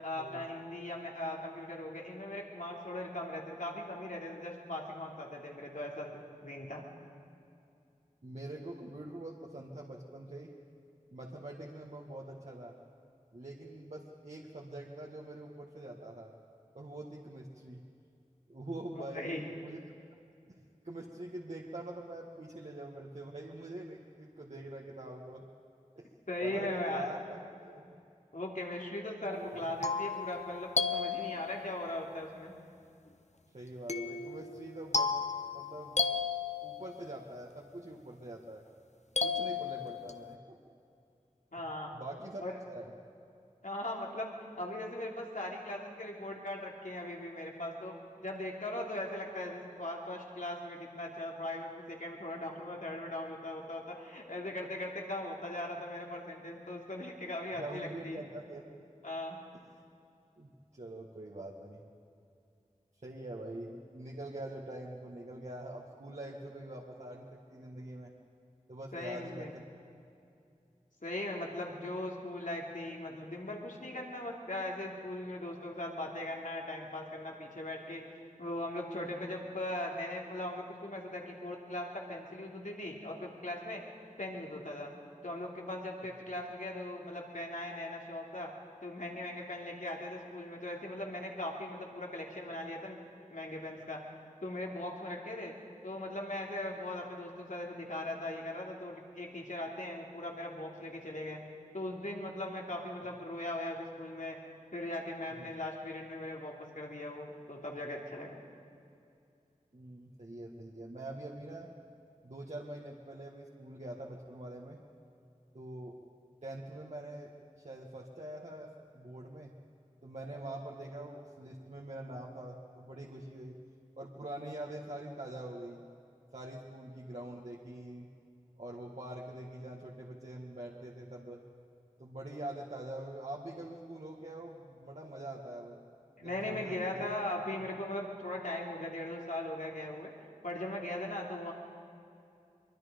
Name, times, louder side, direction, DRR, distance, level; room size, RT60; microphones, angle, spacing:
voice 1, 0.0-6.8 18.9-19.4 26.3-27.1 28.3-32.5 41.5-41.9 42.4-42.5 43.6-47.9 48.2-58.2 59.0-59.4 68.9-69.5 71.0-78.0 78.4-83.8 84.2-84.9 85.2-88.5 88.8-93.0 93.3-94.0 94.4-95.5 95.8-101.4 101.7-104.4 104.7-108.4 136.2-140.1 140.4-141.5, left 1 dB, 75° left, -1 dB, 3.1 m, -39 dB
voice 2, 8.2-10.5 11.1-12.7 13.3-16.3 16.7-17.8 18.5-19.8 20.5-25.5 25.9-26.1 26.4-28.0 29.3-29.7 33.5-35.1 35.5-36.0 36.6-38.6 39.2-40.8 41.9-42.9 57.6-58.7 59.7-59.8 60.4-61.8 63.0-68.1 68.7-69.6 105.4-105.5 109.7-111.7 112.2-114.8 115.5-116.0 116.4-119.6 120.0-123.6 124.0-125.8 126.3-128.1 128.6-131.4 132.0-135.8 136.2-137.1, right 1 dB, 60° right, -2 dB, 1.7 m, -44 dB
sound 1, 29.3-31.8 33.9-37.1 39.2-40.3, left 4 dB, 60° left, 1.0 m, -34 dB
24.0 x 23.5 x 5.2 m, 2.5 s
wide cardioid pair, 50°, 13 cm